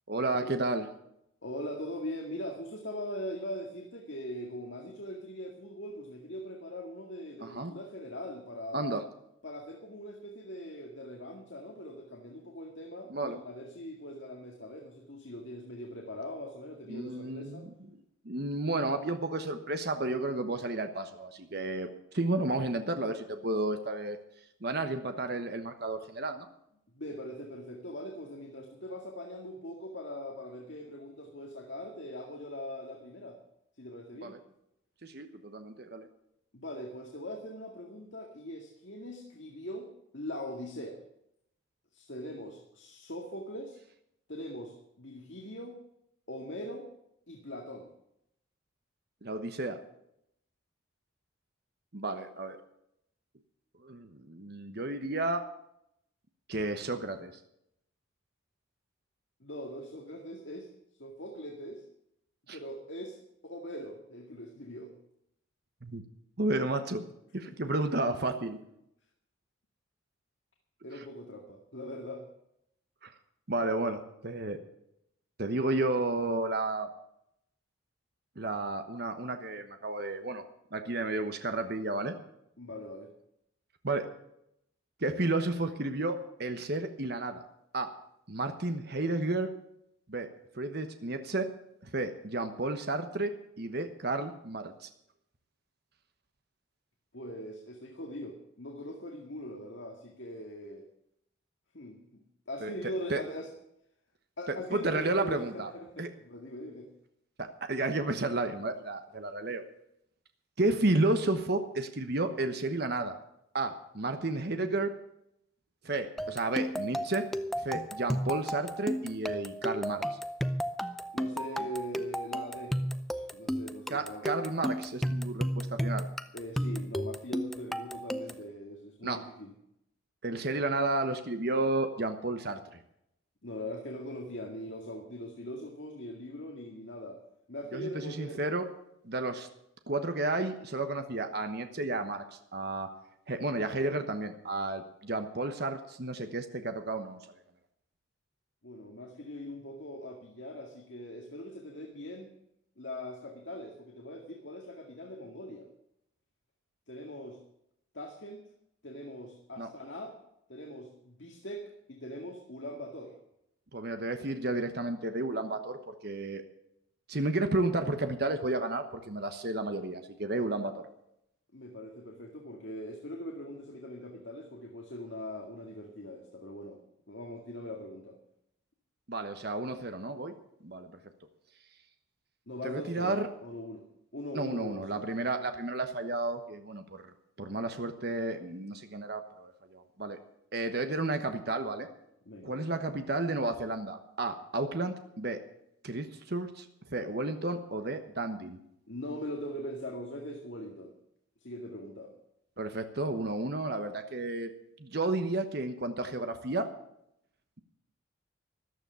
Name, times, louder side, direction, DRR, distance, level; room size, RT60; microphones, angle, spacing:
voice 1, 0.1-0.9 7.4-7.7 8.7-9.0 13.1-13.4 16.9-17.7 18.2-21.9 22.1-24.2 24.6-26.5 34.2-34.4 35.0-36.1 49.2-49.8 51.9-52.6 53.8-55.5 56.5-57.3 62.5-62.6 65.8-66.0 66.4-67.1 67.3-68.6 71.0-71.1 73.0-73.1 73.5-74.6 75.4-76.9 78.4-80.4 80.7-82.2 83.8-84.1 85.0-87.4 87.7-87.9 88.3-89.5 90.1-90.3 90.5-91.5 91.8-93.3 93.6-94.9 102.6-102.7 103.1-103.2 104.5-105.7 106.0-106.1 107.4-109.7 110.6-113.2 113.5-114.9 115.8-117.2 117.5-120.0 123.9-126.1 129.0-129.2 130.2-132.6 137.7-138.7 139.0-139.5 139.9-142.9 143.3-147.2 159.6-159.7 163.7-166.4 167.1-170.8 179.1-180.3 180.6-180.9 182.6-183.3 184.3-190.2 190.5-191.9 192.4-195.4 195.8-198.6 202.6-204.5 204.8-206.7, right 2 dB, 50° right, 8 dB, 1.1 m, -32 dB
voice 2, 1.4-9.1 9.4-17.7 26.9-33.4 33.8-34.4 36.5-41.0 41.9-43.8 44.3-45.8 46.3-46.9 47.3-47.9 59.4-60.7 61.0-61.8 62.5-64.9 67.5-67.7 70.8-72.2 82.6-83.1 97.1-100.8 101.7-102.0 102.5-103.5 104.4-106.9 121.1-122.7 123.1-124.2 126.3-129.5 133.4-137.2 137.5-138.4 148.6-152.3 152.8-155.7 156.9-157.4 157.9-158.4 158.8-160.2 160.5-163.1 171.5-176.8 177.1-178.2 182.5-183.8 184.1-185.1 192.3-192.6 198.9-200.9 201.4-202.1, left 1 dB, 65° left, 2 dB, 2.1 m, -41 dB
sound 1, 116.2-128.5, equal, ahead, 0.5 m, -34 dB
14.0 x 12.0 x 6.9 m, 0.77 s
head